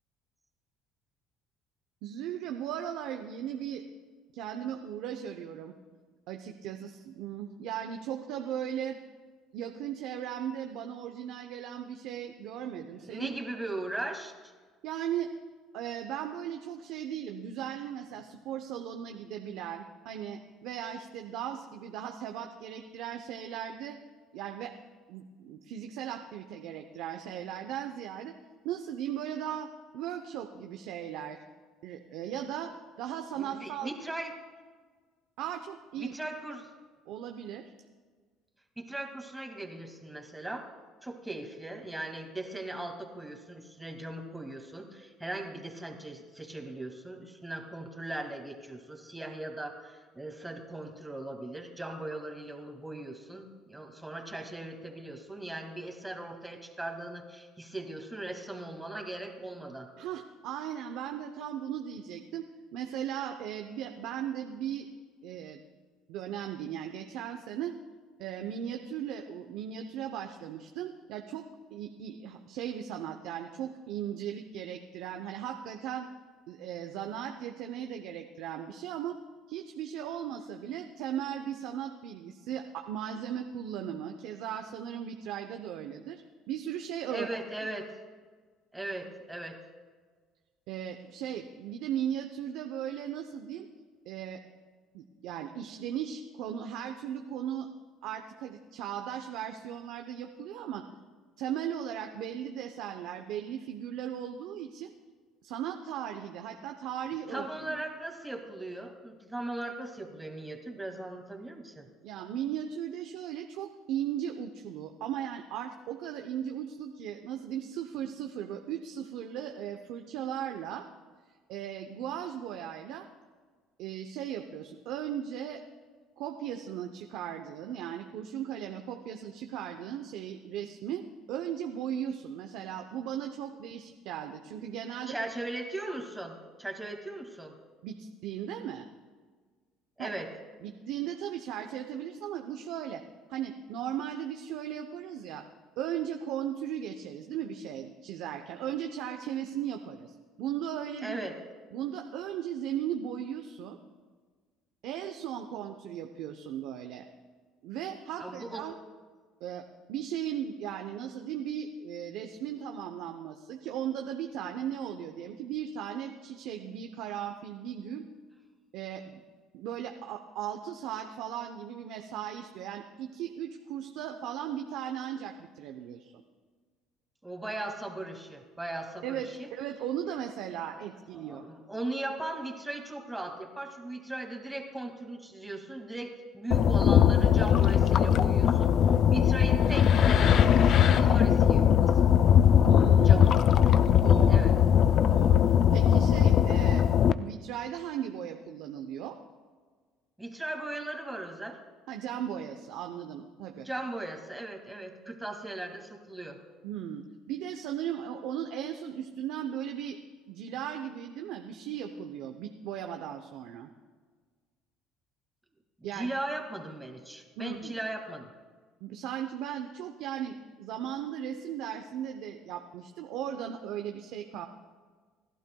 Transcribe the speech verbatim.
Zühre, bu aralar yeni bir kendime uğraş arıyorum açıkçası. Hmm, Yani çok da böyle yakın çevremde bana orijinal gelen bir şey görmedim. Ne Senin gibi bir uğraş? yani e, ben böyle çok şey değilim. Düzenli mesela spor salonuna gidebilen hani veya işte dans gibi daha sebat gerektiren şeylerde yani ve fiziksel aktivite gerektiren şeylerden ziyade nasıl diyeyim böyle daha workshop gibi şeyler e, ya da daha Vi- sanatsal. Vitray, Aa, çok iyi vitray kurs, olabilir. vitray kursuna gidebilirsin mesela. Çok keyifli. Yani deseni alta koyuyorsun, üstüne camı koyuyorsun. Herhangi bir desen çe- seçebiliyorsun. Üstünden kontürlerle geçiyorsun. Siyah ya da e, sarı kontür olabilir. Cam boyalarıyla onu boyuyorsun. Ya- Sonra çerçeveletebiliyorsun. Yani bir eser ortaya çıkardığını hissediyorsun. Ressam olmana gerek olmadan. Hah, aynen ben de tam bunu diyecektim. Mesela e, bi- ben de bir e, dönem diyeyim yani geçen sene e, minyatürle minyatüre başlamıştım. Ya çok i- i- şey bir sanat yani çok incelik gerektiren hani hakikaten e, zanaat yeteneği de gerektiren bir şey ama hiçbir şey olmasa bile temel bir sanat bilgisi, a- malzeme kullanımı, keza sanırım vitrayda da öyledir. Bir sürü şey Evet, öğrendim. evet, evet, evet. Ee, şey bir de minyatürde böyle nasıl diyeyim e, yani işleniş konu her türlü konu artık hadi çağdaş versiyonlarda yapılıyor ama temel olarak belli desenler, belli figürler olduğu için sanat tarihi de hatta tarih Tam öğreniyor. olarak nasıl yapılıyor? Tam olarak nasıl yapılıyor minyatür? Biraz anlatabilir misin? Ya minyatürde şöyle çok ince uçlu ama yani artık o kadar ince uçlu ki nasıl diyeyim sıfır sıfır böyle üç sıfırlı e, fırçalarla e, guaj boyayla e, şey yapıyorsun. Önce kopyasını çıkardığın yani kurşun kaleme kopyasını çıkardığın şey resmi önce boyuyorsun. Mesela bu bana çok değişik geldi. Çünkü genelde Çerçeveletiyor musun? Çerçeveletiyor musun? bittiğinde mi? Ha, Evet. bittiğinde tabii çerçeveletebilirsin ama bu şöyle. Hani normalde biz şöyle yaparız ya. Önce kontürü geçeriz değil mi bir şey çizerken? Önce çerçevesini yaparız. Bunda öyle değil. Evet. Bunda önce zemini boyuyorsun. En son kontür yapıyorsun böyle. Ve Ya bu hakikaten o- e, bir şeyin yani nasıl diyeyim bir e, resmin tamamlanması ki onda da bir tane ne oluyor diyelim ki bir tane çiçek, bir karanfil, bir gül e, böyle altı saat falan gibi bir mesai istiyor. Yani iki üç kursta falan bir tane ancak bitirebiliyorsun. o bayağı sabır işi. Bayağı sabır Evet, işi. evet onu da mesela etkiliyor. Onu yapan vitrayı çok rahat yapar. Çünkü vitrayda direkt kontürünü çiziyorsun. Direkt büyük alanları cam boyasıyla boyuyorsun. Vitrayın tek güzelliği duvar riski yapması. Camın. Evet. Peki şey, e, vitrayda hangi boya kullanılıyor? Vitray boyaları var özel. Ha, cam boyası anladım tabii. Cam boyası. Evet, evet. Kırtasiyelerde satılıyor. Hmm. Bir de sanırım onun en son üstünden böyle bir cila gibi değil mi? Bir şey yapılıyor bit boyamadan sonra. Yani Cila yapmadım ben hiç. Ben hiç hmm, cila yapmadım. sanki ben çok yani zamanında resim dersinde de yapmıştım. Oradan öyle bir şey kaldı.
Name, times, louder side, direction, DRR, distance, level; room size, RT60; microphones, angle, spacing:
voice 1, 2.0-3.8 4.3-5.7 6.3-9.0 9.5-13.4 14.8-15.3 15.7-24.0 24.3-24.7 25.1-28.3 28.6-31.4 31.8-32.7 33.0-33.9 35.4-36.2 37.1-37.7 60.0-64.9 65.2-65.6 66.1-67.7 68.2-76.1 76.5-79.2 79.5-87.3 90.7-93.7 94.1-94.4 94.9-97.7 98.0-100.8 101.4-104.9 105.4-107.8 112.0-120.8 121.5-123.0 123.8-125.6 126.2-135.1 137.8-138.9 140.0-140.1 140.6-143.0 143.3-145.4 145.8-151.2 151.7-153.8 154.8-157.1 157.6-158.8 159.4-168.0 168.7-169.2 169.5-176.2 179.0-181.5 192.7-193.2 194.0-194.5 195.1-195.4 195.7-196.8 197.2-199.2 201.9-203.7 206.6-210.0 210.3-213.7 215.8-216.1 217.4-217.7 218.8-224.5, right 9 dB, 70° right, 5 dB, 0.8 m, -37 dB
voice 2, 13.0-14.3 33.4-34.4 36.0-36.7 38.8-40.7 41.0-59.9 87.1-87.9 88.7-89.6 107.3-111.9 135.1-137.5 140.0-140.3 151.0-151.4 158.2-158.7 177.2-179.5 180.5-180.8 181.1-192.1 193.0-193.3 194.3-194.6 200.2-201.6 203.6-206.4 215.9-218.3, right 2 dB, 10° right, 3 dB, 2.1 m, -38 dB
sound 1, 186.5-197.1, left 9 dB, 55° left, 0.5 m, -21 dB
28.5 x 12.0 x 2.3 m, 1.5 s
supercardioid pair, 75°, 0 cm